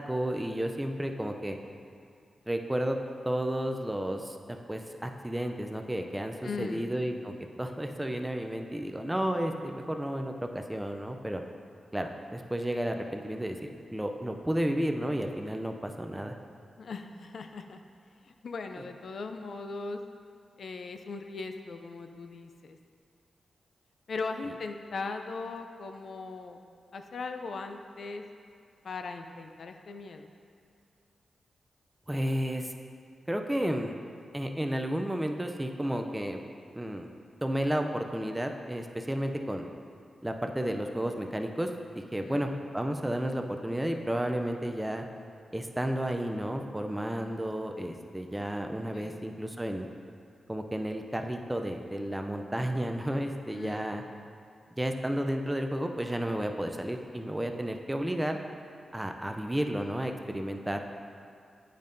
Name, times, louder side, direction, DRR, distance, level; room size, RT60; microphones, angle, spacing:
voice 1, 0.1-1.6 2.5-3.0 3.2-4.4 4.7-11.4 11.9-16.3 32.1-32.7 33.3-33.9 34.3-36.4 36.7-37.1 37.4-39.7 40.2-41.7 42.1-45.1 45.5-49.9 50.5-54.0 54.8-58.4 58.9-60.8, right 1 dB, 10° right, 4 dB, 0.4 m, -32 dB
voice 2, 6.4-7.0 16.8-17.8 18.2-20.0 20.6-22.8 24.1-26.6 26.9-28.2 28.8-30.3 42.2-42.5 48.9-49.3 53.5-54.2, left 4 dB, 65° left, 6 dB, 0.4 m, -39 dB
8.5 x 5.2 x 2.6 m, 2.4 s
cardioid pair, 90°, 0 cm